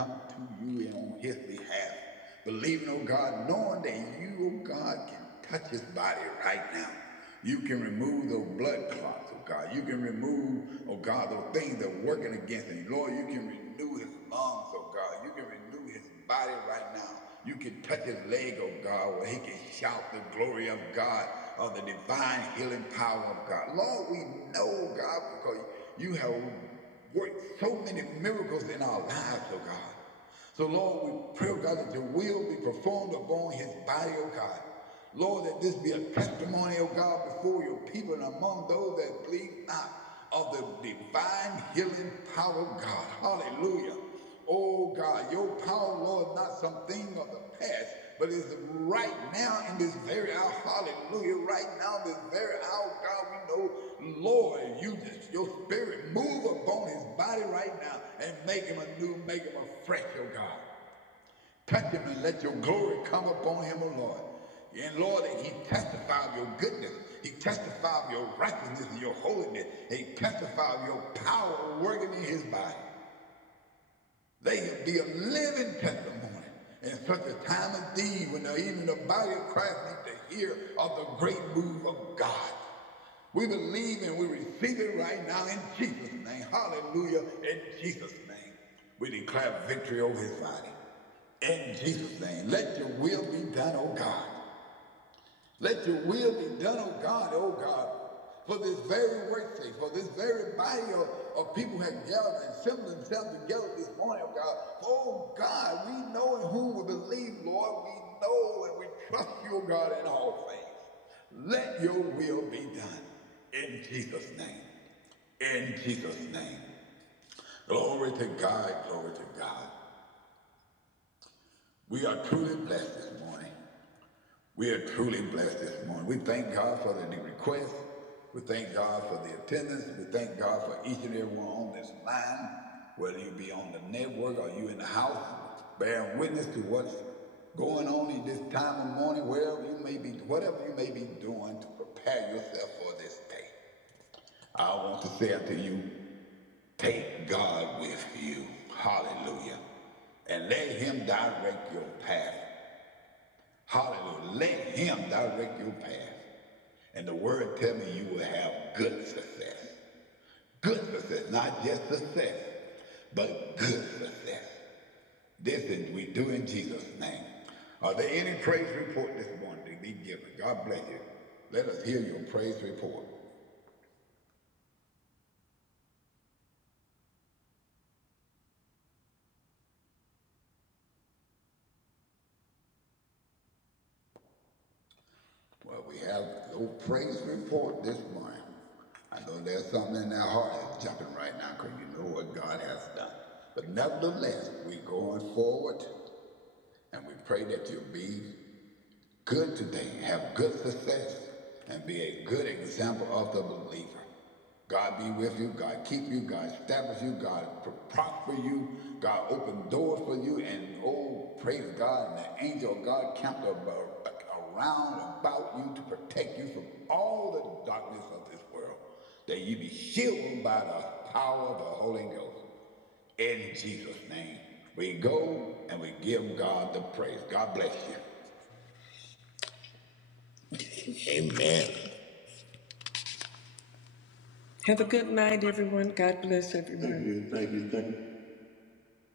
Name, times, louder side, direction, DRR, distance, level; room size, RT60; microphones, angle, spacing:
voice 1, 0.0-2.0 2.5-26.7 27.1-29.9 30.3-34.6 35.1-39.9 40.3-44.0 44.4-47.3 47.5-47.9 48.2-53.7 54.0-60.6 61.7-64.2 64.7-72.8 74.4-76.5 76.8-82.5 83.3-88.5 89.0-90.7 91.4-94.3 95.6-97.9 98.5-110.6 111.1-113.0 113.5-114.6 115.4-116.6 117.4-119.7 121.9-123.5 124.6-127.8 128.3-132.5 133.0-135.5 135.8-136.9 137.5-141.7 142.0-143.5 144.5-145.9 146.8-149.6 150.3-152.4 153.7-156.2 156.9-159.7 160.3-162.4 162.8-164.6 165.4-171.0 171.5-173.0 185.6-188.5 189.1-193.1 193.6-195.9 196.9-198.3 199.3-201.3 201.7-204.1 204.7-213.9 214.3-218.8 219.3-222.3 223.2-224.4 224.7-228.0, right 1 dB, 60° right, 5 dB, 0.9 m, -33 dB
voice 2, 230.5-232.0 232.9-233.3 234.6-237.1, left 7 dB, 75° left, 13 dB, 0.4 m, -30 dB
voice 3, 236.8-237.8, equal, 20° right, -2 dB, 1.6 m, -33 dB
18.5 x 15.5 x 3.2 m, 2.6 s
head